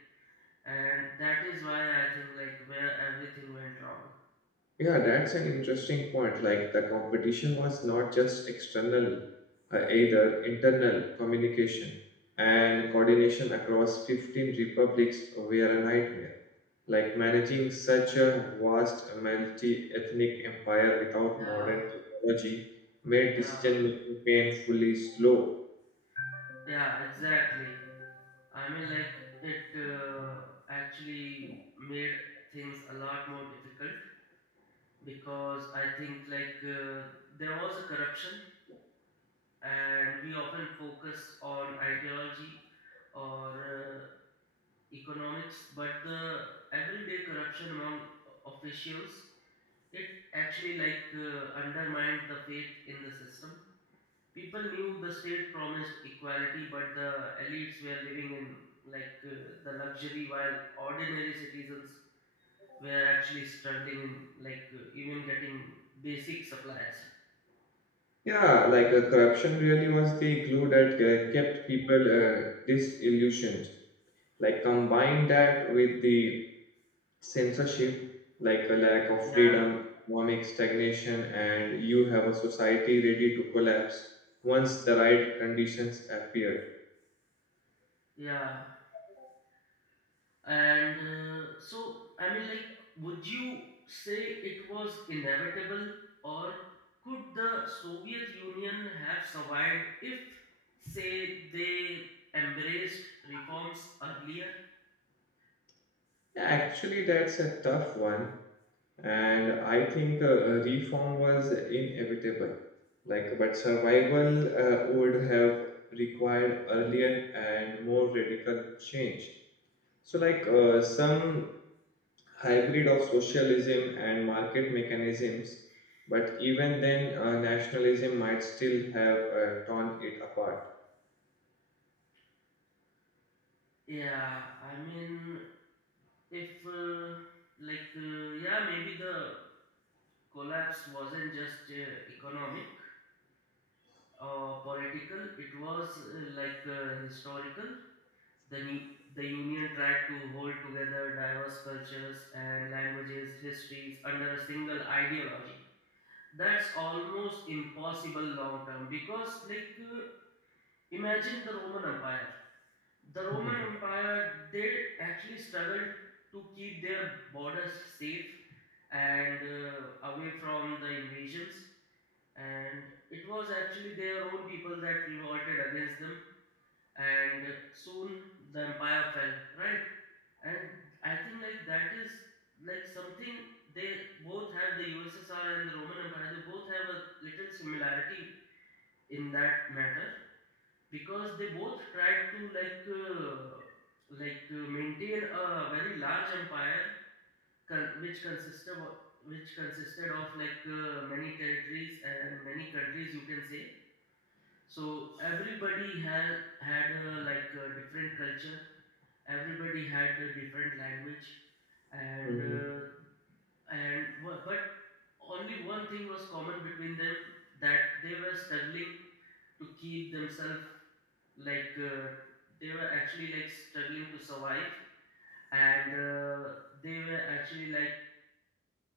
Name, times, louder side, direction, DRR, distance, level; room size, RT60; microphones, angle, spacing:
voice 1, 0.6-4.1 21.4-21.8 23.3-23.7 26.1-31.5 31.8-32.2 32.5-33.5 33.8-33.9 35.0-38.4 39.6-44.0 45.0-48.0 48.6-49.2 49.9-50.0 50.3-53.6 54.3-55.9 56.2-61.8 62.8-67.0 79.3-79.6 88.2-88.8 90.4-91.9 92.2-92.6 93.0-93.6 93.9-95.9 96.2-96.5 97.0-100.2 100.8-102.0 102.3-103.0 103.2-104.6 125.7-126.0 133.9-135.4 136.3-137.2 137.6-139.3 140.3-142.9 144.2-147.7 148.5-148.8 149.1-155.6 156.1-160.0 160.9-162.4 163.0-165.9 166.3-168.3 168.9-171.6 172.3-172.8 173.2-176.2 176.9-179.8 180.4-180.7 181.0-182.2 182.6-183.4 183.7-188.3 188.5-188.7 189.1-190.1 190.9-193.6 194.1-196.9 197.7-198.9 199.2-203.6 204.7-208.6 209.2-211.3 211.9-212.9 213.7-214.6 215.2-217.2 217.6-218.9 219.2-219.5 219.8-220.6 221.4-222.1 222.6-224.7 225.1-227.9, equal, 20° left, -9 dB, 3.3 m, -37 dB
voice 2, 4.8-9.2 9.7-11.9 12.4-16.3 16.9-21.8 22.1-22.6 23.0-25.5 31.4-31.6 68.3-73.7 74.4-76.4 77.2-78.1 78.4-79.8 80.1-84.0 84.4-86.6 103.3-103.4 106.3-108.3 109.0-112.6 113.1-119.3 120.1-121.5 122.3-125.5 126.1-130.6 163.3-163.5 212.2-212.6, left 1 dB, 50° left, 1 dB, 1.2 m, -28 dB
23.0 x 8.2 x 2.9 m, 0.84 s
head